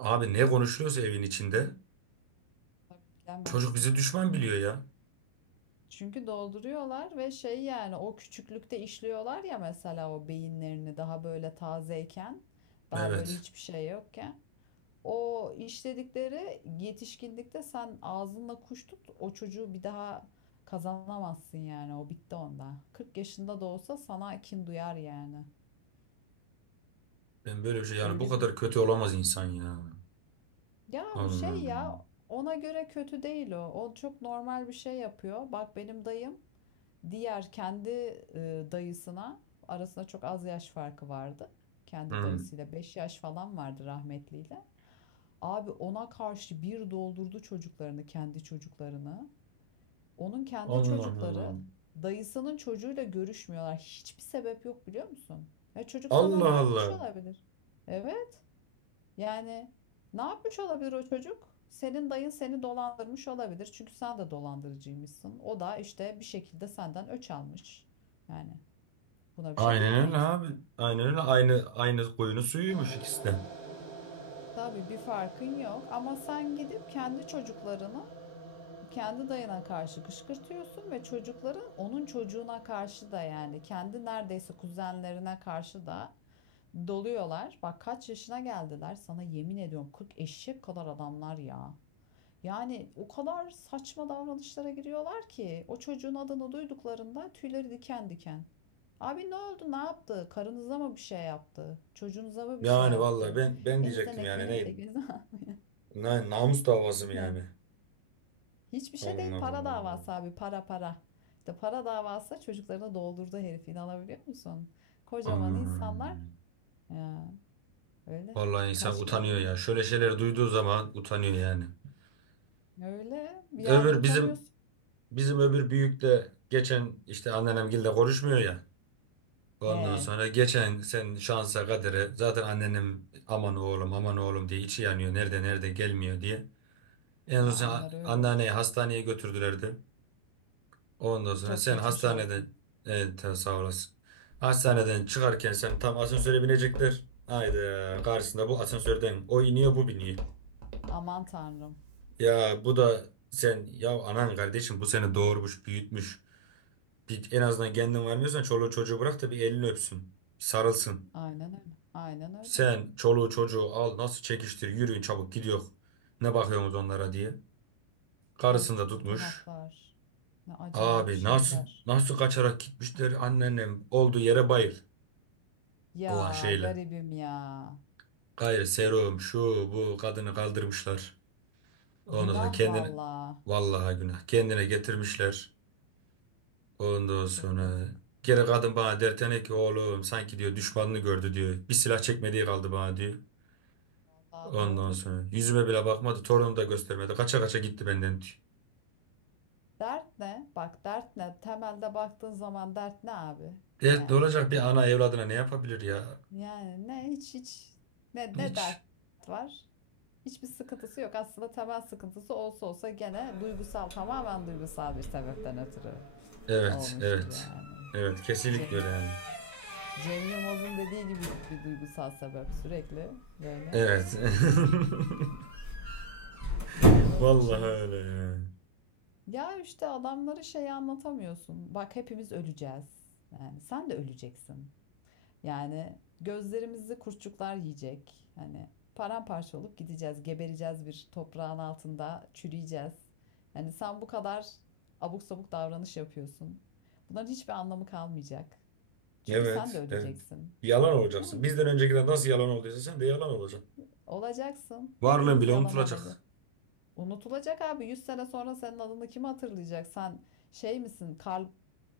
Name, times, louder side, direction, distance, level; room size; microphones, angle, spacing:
voice 1, 0.0-1.8 3.5-4.9 12.9-13.4 27.5-30.0 31.2-31.9 42.1-42.4 50.7-51.6 56.1-57.0 69.6-73.4 102.6-104.7 106.0-107.4 109.0-109.8 115.3-116.3 118.4-121.7 123.6-124.3 125.1-128.6 129.6-133.0 133.3-136.5 137.3-139.8 141.0-142.4 142.9-147.0 147.3-150.2 152.2-153.1 153.3-156.2 157.1-160.0 160.4-161.0 162.5-165.7 166.2-167.4 168.4-169.4 170.7-174.8 176.1-176.7 178.4-181.1 182.1-182.9 183.5-185.5 186.8-188.0 188.2-193.2 194.4-198.3 203.8-206.2 208.3-208.7 216.5-217.5 217.9-219.2 223.7-225.4 226.7-228.5 249.3-249.6 249.9-250.1 250.6-253.6 255.0-256.0, right 7 dB, 80° right, 2.7 m, -28 dB
voice 2, 3.3-3.9 5.9-12.4 12.9-14.3 15.0-20.2 20.7-25.5 28.0-28.5 30.9-32.0 32.3-36.4 37.0-39.4 39.7-41.5 41.9-45.1 45.4-49.3 50.2-51.5 52.0-55.5 55.8-57.4 57.9-58.3 59.2-59.7 60.1-61.4 61.7-67.8 68.3-68.6 69.4-70.2 74.6-78.1 78.9-86.1 86.7-91.7 92.4-98.5 99.0-103.4 103.8-105.6 107.1-107.4 108.7-111.0 111.5-114.7 115.1-116.2 116.9-117.4 118.1-118.4 118.8-119.3 122.8-124.4 129.7-130.1 137.4-138.4 141.5-142.5 150.9-151.8 161.1-162.7 168.5-168.7 169.1-169.9 170.5-171.8 175.9-177.8 182.1-183.4 187.4-187.7 194.3-195.0 199.8-203.6 203.9-204.2 204.5-204.6 206.3-207.7 208.1-208.8 209.2-209.6 210.3-216.3 216.7-217.9 218.5-218.9 220.0-223.9 226.8-227.2 227.5-227.8 229.3-232.8 233.3-234.7 235.4-238.7 239.0-243.0 243.5-244.6 245.0-246.6 247.1-248.5 249.3-250.5 251.2-251.4 253.8-256.1 257.0-260.2 260.5-261.5, left 13 dB, 85° left, 2.4 m, -39 dB
sound 1, 72.7-85.0, right 3 dB, 45° right, 1.6 m, -48 dB
Walk footsteps, 144.3-152.3, right 1 dB, 65° right, 2.9 m, -41 dB
sound 2, 213.1-228.2, equal, 5° left, 1.6 m, -34 dB
5.5 x 5.0 x 3.5 m
omnidirectional pair, 4.6 m